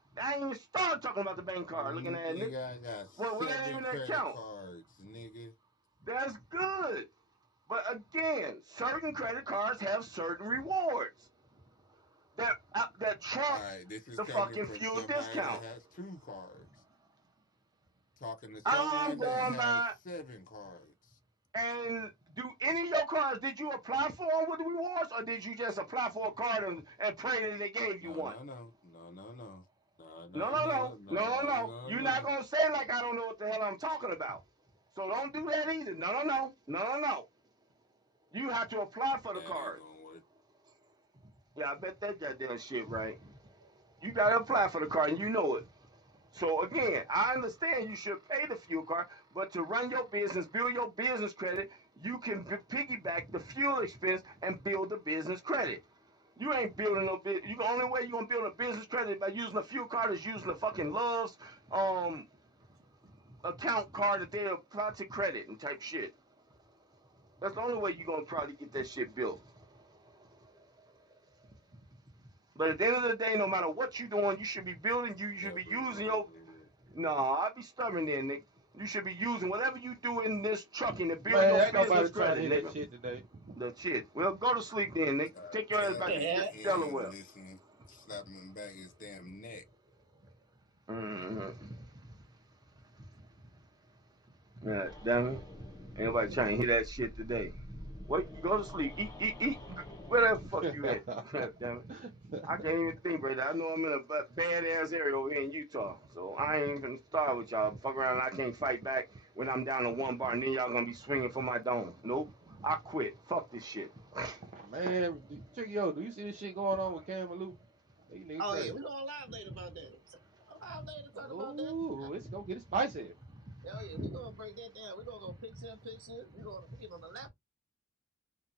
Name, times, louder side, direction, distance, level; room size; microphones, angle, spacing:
voice 1, 0.2-2.5 3.2-4.3 6.1-7.0 7.7-11.1 12.4-13.6 14.2-15.6 18.7-19.9 21.5-22.1 22.4-28.3 30.3-34.4 35.0-37.2 38.3-39.8 41.6-43.4 44.0-45.7 46.3-55.8 56.4-62.2 63.4-66.1 67.4-69.4 72.6-76.3 76.9-78.4 78.7-82.7 83.6-86.1 86.6-87.1 90.9-91.9 94.6-95.4 96.0-97.6 98.1-101.0 101.3-101.8 102.5-109.0 109.4-112.3 112.6-114.4 123.7-124.2, right 2 dB, 20° right, 0.7 m, -33 dB
voice 2, 1.7-5.5 13.5-16.8 18.2-21.2 28.0-29.6 30.0-32.3 39.3-40.2 75.4-76.7 85.3-87.6 87.9-89.6, left 2 dB, 40° left, 0.6 m, -45 dB
voice 3, 19.2-19.5 43.6-43.7 86.1-86.5 96.1-96.5 118.4-122.1 123.6-127.3, right 3 dB, 80° right, 0.8 m, -41 dB
voice 4, 81.3-83.6 100.6-101.5 101.9-102.6 114.5-117.6 118.1-118.7 121.2-123.1, right 2 dB, 35° right, 0.4 m, -33 dB
sound 1, 94.8-100.5, left 1 dB, 15° left, 0.8 m, -47 dB
2.8 x 2.2 x 2.6 m
head